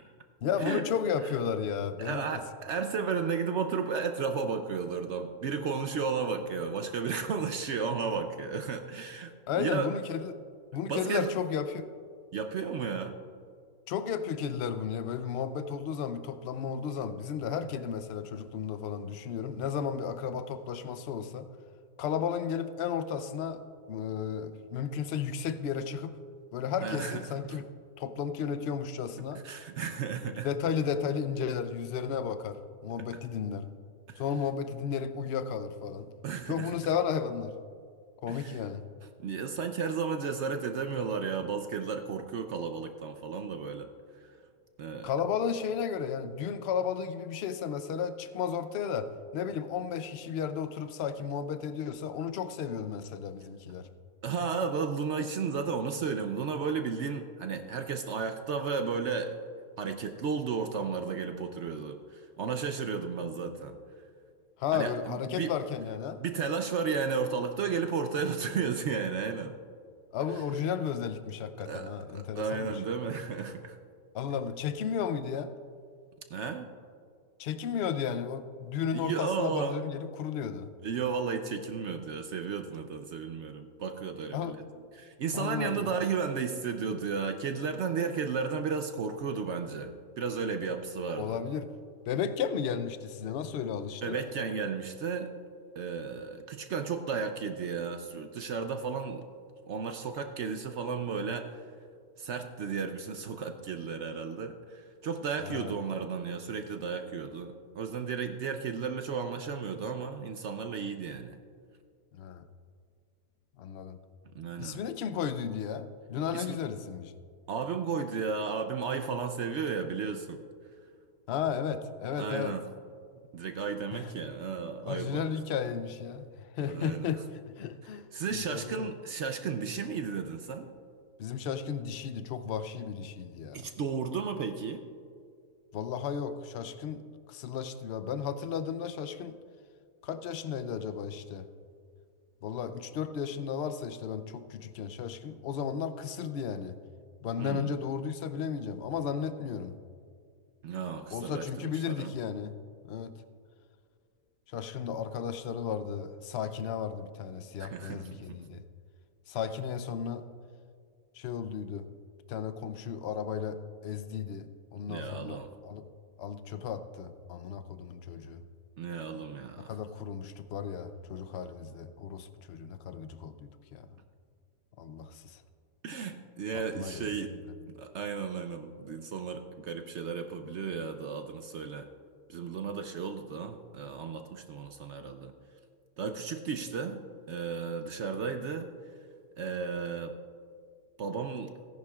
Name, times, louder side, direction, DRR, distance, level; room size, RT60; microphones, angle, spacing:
voice 1, 0.4-2.4 9.5-10.4 10.7-11.9 13.9-21.5 22.0-23.6 23.9-26.1 26.5-27.7 28.0-29.4 30.2-33.7 34.2-36.1 36.5-37.6 38.2-38.9 45.0-53.9 64.6-66.2 70.1-72.8 74.1-75.5 77.4-80.7 84.3-84.6 85.3-85.9 91.2-91.7 92.1-94.2 105.4-105.8 112.1-112.4 113.6-114.0 114.6-117.1 121.3-122.6 123.9-124.1 124.8-128.9 131.2-133.7 135.7-137.0 137.3-139.4 140.0-141.5 142.4-146.8 147.2-149.8 151.1-152.6 152.9-153.1 154.5-158.6 159.3-160.2 161.1-161.9 162.3-165.9 166.2-168.4 169.6-173.9 174.8-175.4 176.5-177.4, left 7 dB, 60° left, 11 dB, 0.7 m, -34 dB
voice 2, 2.0-9.9 10.9-11.3 12.3-13.1 26.8-27.2 29.4-30.5 33.1-33.2 34.1-34.2 36.2-36.8 38.3-38.6 39.2-43.9 44.8-45.1 54.2-59.3 59.8-63.8 64.7-65.5 66.2-69.5 71.7-73.8 76.3-76.7 78.9-79.8 80.8-84.6 84.9-89.9 90.2-91.4 94.0-95.3 95.8-99.2 99.7-101.6 102.2-111.4 114.3-114.8 116.3-116.6 117.5-120.4 122.2-122.6 123.3-125.3 126.7-127.1 128.1-130.7 133.5-134.8 147.4-147.7 150.6-152.1 157.6-158.4 164.9-165.5 168.8-169.7 175.8-177.3 177.7-181.9 182.3-185.3 186.0-187.0 187.3-188.7 189.4-190.1 191.0-191.5, right 5 dB, 65° right, 7 dB, 0.8 m, -34 dB
17.0 x 10.5 x 2.4 m, 2.2 s
omnidirectional pair, 1.6 m